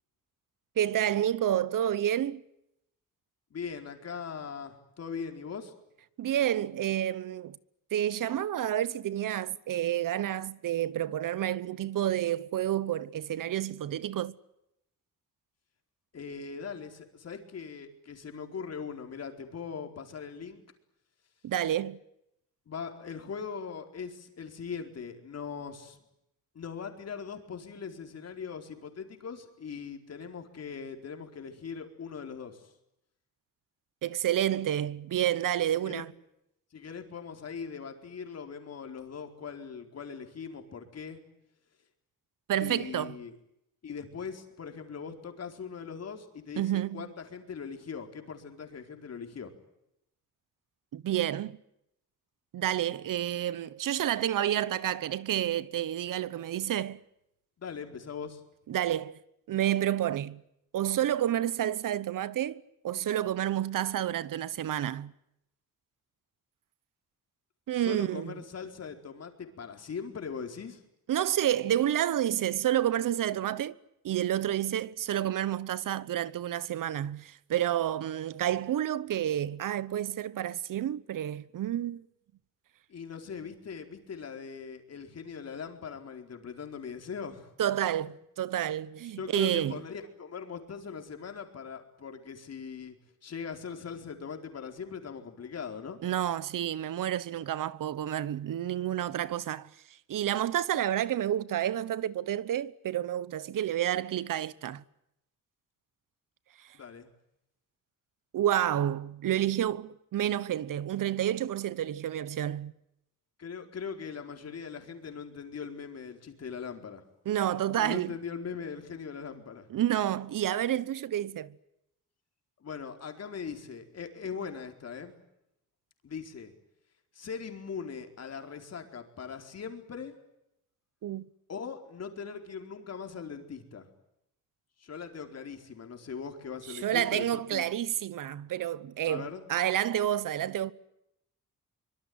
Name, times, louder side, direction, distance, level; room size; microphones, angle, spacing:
voice 1, 0.8-2.4 6.2-7.6 7.9-14.3 21.4-22.0 34.0-36.1 42.5-43.1 46.6-47.1 50.9-51.6 52.5-57.0 58.7-59.2 59.5-60.4 60.7-65.1 67.7-68.3 71.1-73.7 74.0-82.0 87.6-89.8 96.0-99.7 100.1-104.8 108.3-112.7 117.3-118.1 119.7-121.6 131.0-131.2 136.8-140.7, right 11 dB, 70° right, 1.1 m, -29 dB
voice 2, 3.5-5.7 16.1-20.6 22.7-26.0 26.5-32.7 35.8-36.0 36.7-41.2 42.6-43.3 43.8-49.5 57.6-58.4 67.7-70.8 82.9-87.5 89.2-92.9 93.2-96.0 106.7-107.1 113.4-117.0 117.8-119.7 122.6-125.1 126.0-126.5 127.1-130.1 131.5-133.9 134.8-137.7 139.1-139.4, left 6 dB, 50° left, 4.4 m, -40 dB
24.5 x 24.0 x 9.6 m
wide cardioid pair, 150°, 33 cm